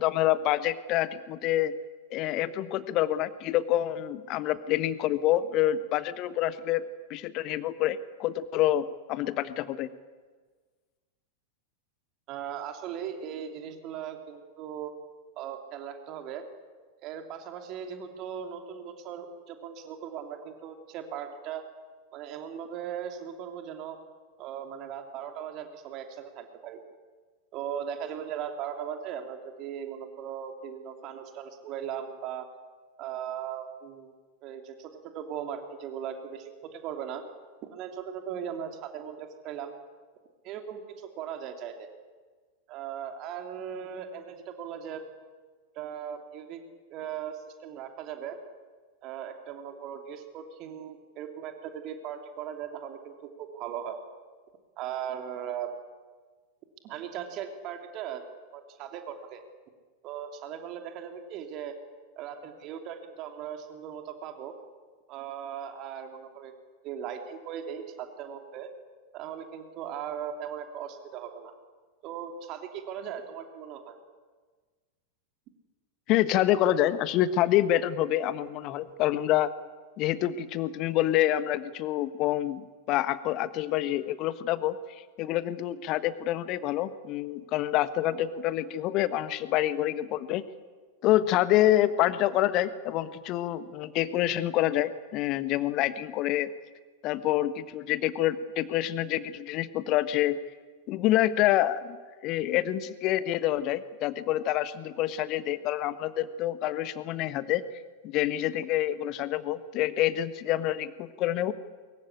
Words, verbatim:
তো আমরা বাজেটটা ঠিক মতো অ্যাপ্রুভ করতে পারবো না। কিরকম আমরা প্ল্যানিং করব, বাজেটের উপর আসলে বিষয়টা নির্ভর করে কত বড় আমাদের পার্টিটা হবে। আহ, আসলে এই জিনিসগুলা কিন্তু আহ, খেয়াল রাখতে হবে। এর পাশাপাশি যেহেতু নতুন বছর উদযাপন শুরু করবো, আমরা কিন্তু হচ্ছে পার্টিটা মানে এমন ভাবে শুরু করব যেন আহ, মানে রাত বারোটা বাজে আর কি সবাই একসাথে থাকতে পারি। তো দেখা যাবে যে রাত বারোটা বাজে আমরা যদি মনে করো বিভিন্ন ফানুস টানুস উড়াইলাম বা আহ উম, এই যে ছোট ছোট বোম আর কি, যেগুলো আর কি বেশি ক্ষতি করবে না, মানে ছোট ছোট ওই যে আমরা ছাদের মধ্যে ফুটাইলাম, এরকম কিছু করা যায় চাইলে। আহ আর এমনি যেটা বললা যে একটা মিউজিক সিস্টেম রাখা যাবে, আহ, একটা মনে করো ডিস্কো থিম, এরকম একটা যদি পার্টি করা যায় তাহলে কিন্তু খুব ভালো হয়। আর আহ, আমি চাচ্ছি আর কি পার্টিটা ছাদে করতে। তো ছাদে করলে দেখা যাবে কি যে রাতের ভিউটা কিন্তু আমরা সুন্দর মতো পাবো। আহ আর মনে করো একটু যদি লাইটিং করে দেই ছাদের মধ্যে, তাহলে কিন্তু আর তেমন একটা অসুবিধা হবে না। তো ছাদে কি করা যায়, তোমার কি মনে হয়? হ্যাঁ, ছাদে করা যায়, আসলে ছাদেই বেটার হবে আমার মনে হয়। কারণ আমরা যেহেতু কিছু তুমি বললে আমরা কিছু বোম বা আক- আতশবাজি এগুলো ফুটাবো, এগুলো কিন্তু ছাদে ফুটানোটাই ভালো। উম, কারণ রাস্তাঘাটে ফুটালে কি হবে, মানুষের বাড়ি ঘরে গিয়ে পড়বে। তো ছাদে পার্টিটা করা যায় এবং কিছু ডেকোরেশন করা যায়, আহ, যেমন লাইটিং করে, তারপর কিছু যে ডেকোরেট ডেকোরেশনের যে কিছু জিনিসপত্র আছে ওগুলো একটা এজেন্সিকে দিয়ে দেওয়া যায়, যাতে করে তারা সুন্দর করে সাজিয়ে দেয়। কারণ আমাদের তো কারোর সময় নেই হাতে যে নিজে থেকে এগুলো সাজাবো। তো একটা এজেন্সি আমরা রিক্রুট করে নেব,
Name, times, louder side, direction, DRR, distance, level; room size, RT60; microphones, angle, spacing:
voice 1, 0.0-1.7 2.1-6.8 7.1-9.9 76.1-79.5 80.0-84.8 85.2-90.4 91.0-96.5 97.0-100.4 100.9-102.0 102.2-107.6 108.0-111.5, left 13 dB, 40° left, 14 dB, 1.4 m, -27 dB
voice 2, 12.3-14.9 15.4-16.4 17.0-21.7 22.1-24.0 24.4-26.8 27.5-32.5 33.0-34.1 34.4-37.2 37.7-39.7 40.4-41.9 42.7-45.0 45.7-46.6 46.9-48.4 49.0-54.0 54.8-55.7 56.8-58.2 58.5-59.4 60.0-61.8 62.2-64.5 65.1-66.5 66.8-68.7 69.1-71.5 72.0-74.0, right 9 dB, 40° right, 5 dB, 3.0 m, -38 dB
23.5 x 23.0 x 8.5 m, 1.4 s
figure-of-eight pair, 90°, 0 cm